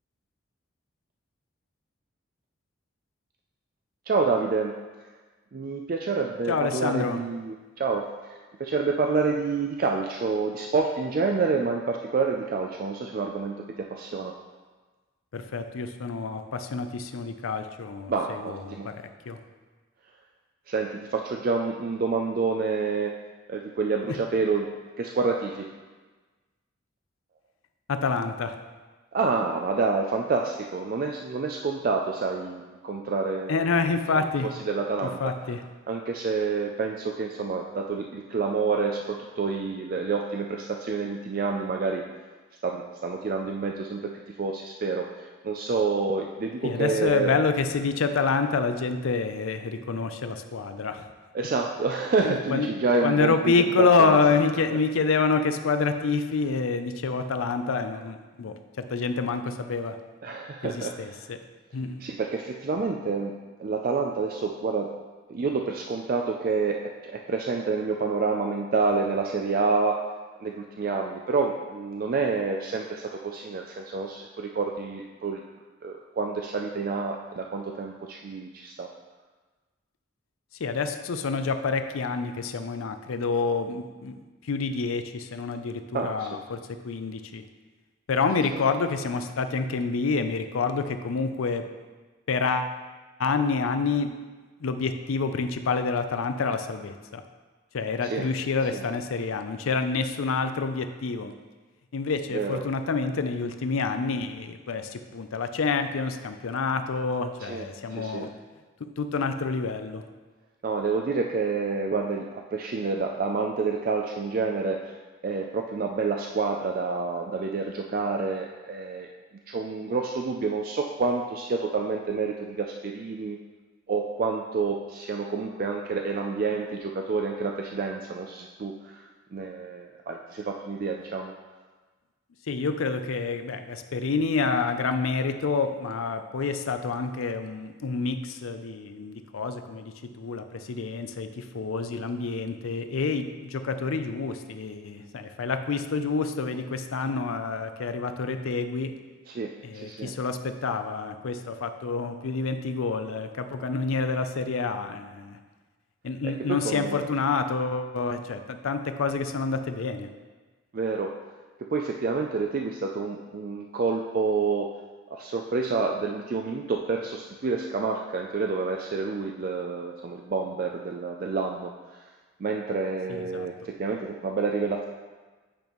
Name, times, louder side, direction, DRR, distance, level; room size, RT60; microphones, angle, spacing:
voice 1, 4.1-4.8 5.5-14.3 18.1-18.9 20.7-23.1 23.5-24.7 25.0-25.7 29.1-33.8 34.1-34.2 34.7-35.2 35.9-42.0 42.6-44.1 44.4-47.3 51.3-53.5 53.8-54.2 60.2-61.3 62.0-63.3 63.6-64.9 65.3-70.0 70.4-75.4 75.8-78.9 85.9-86.4 98.0-98.3 98.7-98.8 102.3-102.6 107.5-107.7 108.0-108.3 110.6-115.0 115.2-119.1 119.5-123.4 123.9-129.0 129.3-131.3 149.3-150.1 156.2-157.0 160.7-161.2 161.7-164.7 165.1-171.7 172.4-174.8, right 4 dB, 45° right, 2 dB, 0.3 m, -28 dB
voice 2, 6.5-7.2 15.3-19.0 19.3-19.4 27.9-28.5 33.5-34.5 35.0-35.6 46.6-51.1 52.2-52.7 53.0-58.6 58.9-60.0 60.6-61.4 61.7-62.0 80.6-84.2 84.4-86.6 86.8-87.4 88.1-91.6 92.3-92.8 93.2-94.1 94.6-97.2 97.7-101.3 101.9-108.3 108.8-110.0 132.5-148.9 149.6-155.4 156.0-160.1 173.1-173.5, left 4 dB, 85° left, 8 dB, 0.5 m, -27 dB
8.5 x 5.2 x 3.0 m, 1.3 s
head